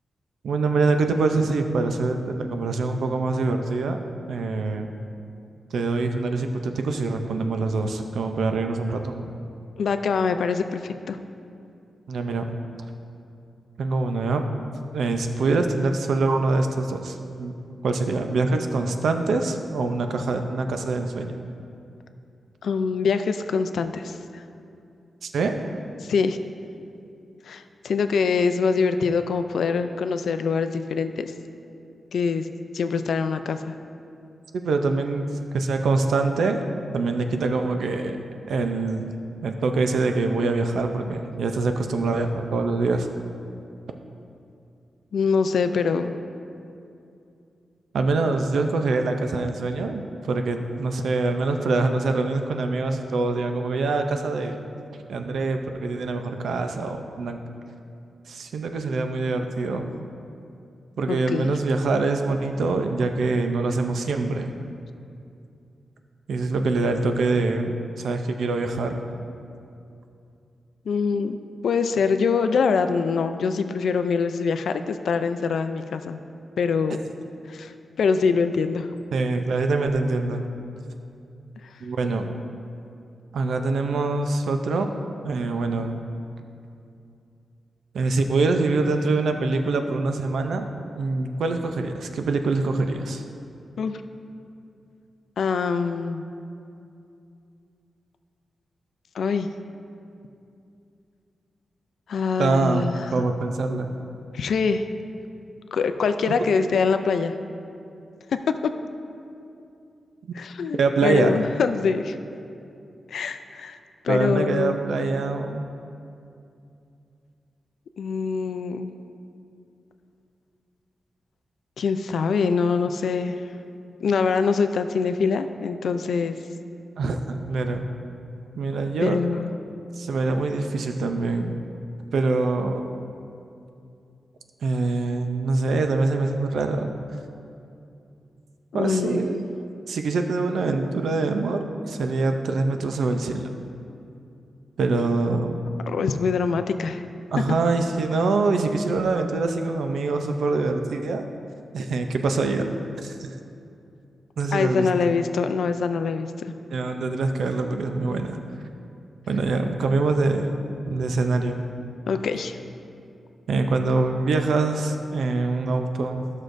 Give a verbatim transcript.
Bueno, Mariana, ¿qué te parece si para hacer la conversación un poco más divertida, eh, te doy escenarios hipotéticos y respondemos las dos, como para reírnos un rato? Va que va, me parece perfecto. Ya, mira, tengo uno, ¿ya? Eh, si pudieras tener solo uno de estos dos, ¿cuál sería? ¿Viajes constantes o una caja, una casa de ensueño? Um, viajes constantes. ¿Sí? Sí, siento que es más divertido como poder conocer lugares diferentes que siempre estar en una casa. Sí, pero también que sea constante, también le quita como que el, el toque ese de que voy a viajar porque ya estás acostumbrado a viajar todos los días. No sé, pero Al menos yo escogería la casa del sueño, porque no sé, al menos para, no sé, reuniones con amigos y todos digan como que ya casa de, de André porque tiene la mejor casa o una... Siento que sería muy divertido, porque ok. al menos viajar es bonito ya que no lo hacemos siempre. Y eso es lo que le da el toque de, sabes que quiero viajar. Mm, puede ser. Yo, yo la verdad no. Yo sí prefiero mil veces viajar que estar encerrada en mi casa. Pero, pero sí lo entiendo. Sí, claro, yo también te entiendo. Bueno, acá tenemos otro. Eh, bueno. Eh, si pudieras vivir dentro de una película por una semana, mm, ¿cuál escogerías? ¿Qué película escogerías? Uf. Am, ay. Ah, Ah, vamos a pensarla. sí. Cu- cualquiera que esté en la playa. ¿Queda playa? Pero, sí. A ver, me queda Pero, playa. mm, quién sabe, no, no sé. No, la verdad no soy tan cinéfila, entonces, Mira, mira, yo pero, se me da muy difícil también. Pero, eh, no sé, también se me hace muy raro. mm, Fácil. Si quisiera tener una aventura de amor, sería tres metros sobre el cielo. Pero, oh, es muy dramática. ajá, y si no, y si quisiera una aventura así con amigos súper divertida, ¿qué pasó ayer? No sé si Ah, lo esa no la he viste. visto, no, esa no la he visto. Ya tendrías que verla porque es muy buena. Bueno, ya cambiamos de, de escenario. Ok. Eh, cuando viajas en un auto,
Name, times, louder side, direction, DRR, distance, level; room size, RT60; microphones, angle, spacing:
voice 1, 0.4-4.0 4.3-4.9 5.7-9.4 12.1-12.5 13.8-14.4 14.9-17.5 17.8-21.4 25.2-25.6 34.6-36.6 36.9-38.2 38.5-39.0 39.4-43.1 47.9-54.6 55.1-57.4 58.3-59.9 61.0-64.5 66.3-69.0 79.1-80.5 81.8-82.3 83.3-84.9 85.2-86.0 87.9-90.6 91.0-93.2 102.4-103.9 106.2-106.3 110.8-111.3 114.1-115.7 127.0-127.9 128.6-129.2 130.0-131.6 132.1-132.9 134.6-136.9 138.7-139.4 139.9-143.5 144.8-145.6 147.3-151.2 151.7-152.7 153.0-153.3 154.4-154.9 156.7-158.4 159.3-160.6 160.9-161.7 163.5-166.3, right 3 dB, 85° right, 5 dB, 0.5 m, -24 dB
voice 2, 9.8-11.2 22.6-24.4 26.0-26.4 27.5-31.3 32.1-32.5 32.7-33.7 45.1-46.2 61.1-61.5 70.9-71.4 71.6-76.2 76.6-77.0 77.5-77.7 78.0-78.9 81.6-81.7 93.8-94.0 95.4-96.2 99.1-99.5 102.1-102.9 104.3-104.9 105.7-107.4 108.6-108.7 110.3-112.2 113.1-113.8 114.0-114.8 118.0-118.9 121.8-123.4 124.0-126.4 129.0-129.5 138.7-139.5 145.9-147.0 154.5-156.5 162.1-162.6, left 5 dB, 80° left, 9 dB, 0.4 m, -24 dB
14.0 x 6.3 x 2.6 m, 2.6 s
wide cardioid pair, 160°, 0 cm